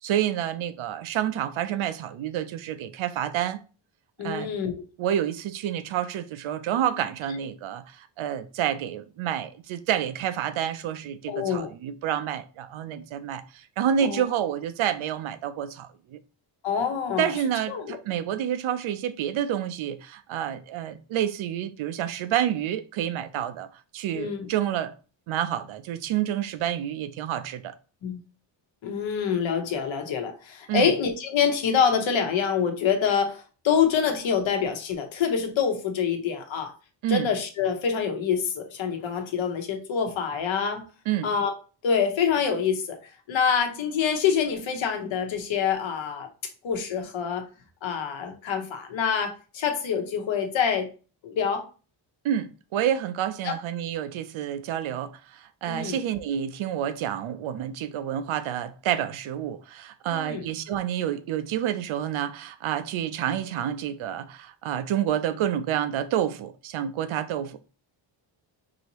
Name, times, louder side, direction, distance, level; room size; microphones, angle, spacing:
voice 1, 0.0-3.6 4.2-4.5 5.0-16.2 17.2-24.9 25.3-27.7 30.7-30.9 37.0-37.3 41.1-41.4 52.2-67.6, right 10 dB, 80° right, 0.6 m, -29 dB
voice 2, 4.2-4.8 11.3-11.7 14.0-14.2 16.6-17.3 17.7-18.0 24.1-24.5 28.0-28.2 28.8-36.7 37.1-40.9 41.2-41.6 41.8-43.0 43.3-46.3 46.6-47.5 47.8-50.9 51.2-51.7 53.4-53.6 55.6-56.0 60.1-60.4, left 7 dB, 75° left, 1.0 m, -26 dB
4.9 x 2.7 x 3.0 m
wide cardioid pair, 135°, 47 cm